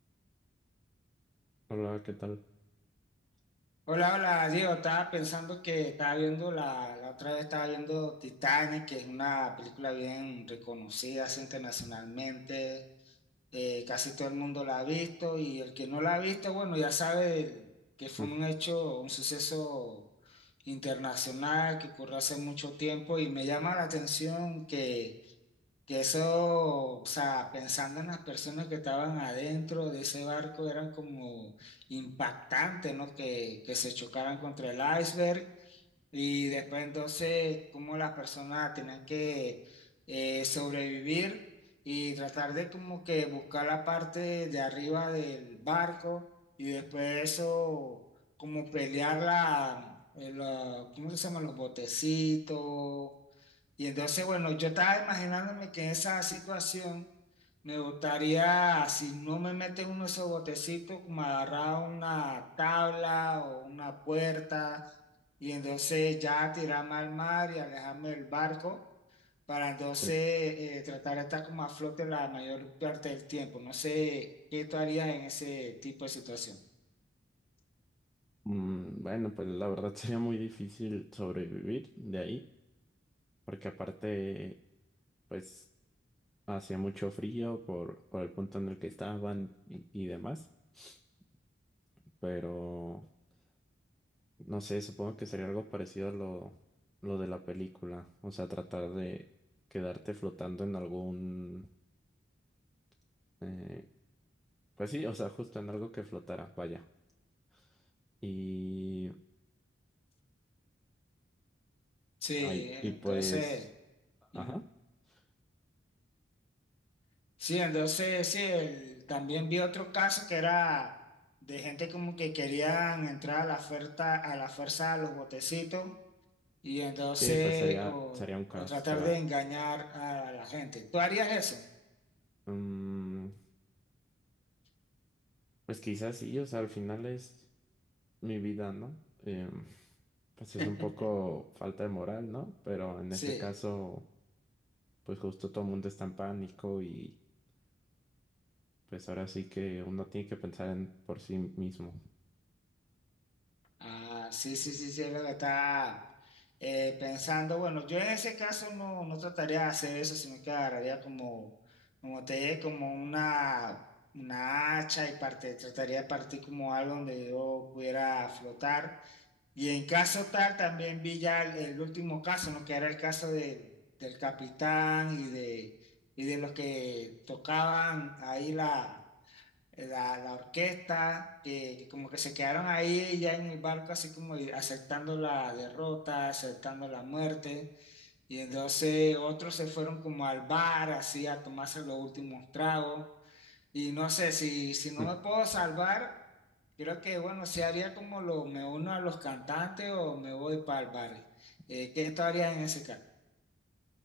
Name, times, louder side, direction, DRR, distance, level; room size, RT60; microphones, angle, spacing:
voice 1, 1.7-2.4 18.2-18.3 70.0-70.2 78.4-82.4 83.5-84.6 85.3-85.6 86.5-90.5 90.7-91.0 92.2-93.1 94.4-96.5 97.0-99.2 99.7-101.7 103.4-103.9 104.8-106.8 108.2-109.2 112.4-113.7 114.3-114.6 115.1-115.2 127.2-129.1 132.5-133.3 135.7-137.4 138.2-139.9 140.4-144.0 145.1-147.1 148.9-152.0 195.0-195.1, equal, ahead, 2 dB, 0.3 m, -39 dB
voice 2, 3.9-12.8 13.5-17.7 18.0-20.0 20.3-25.1 25.9-35.8 36.1-41.4 41.8-46.2 46.6-48.0 48.4-53.1 53.8-57.1 57.6-64.8 65.4-68.8 69.5-74.2 74.5-76.6 112.2-113.6 114.3-114.6 117.4-120.9 121.4-125.9 126.6-128.2 128.5-131.6 140.6-140.7 143.1-143.5 153.8-156.0 156.3-161.5 162.0-163.7 164.1-169.2 169.6-173.7 174.0-175.7 176.2-179.0 179.3-179.4 179.8-196.1 196.8-203.0, left 2 dB, 30° left, 4 dB, 1.0 m, -34 dB
27.5 x 13.0 x 2.2 m, 1.0 s
head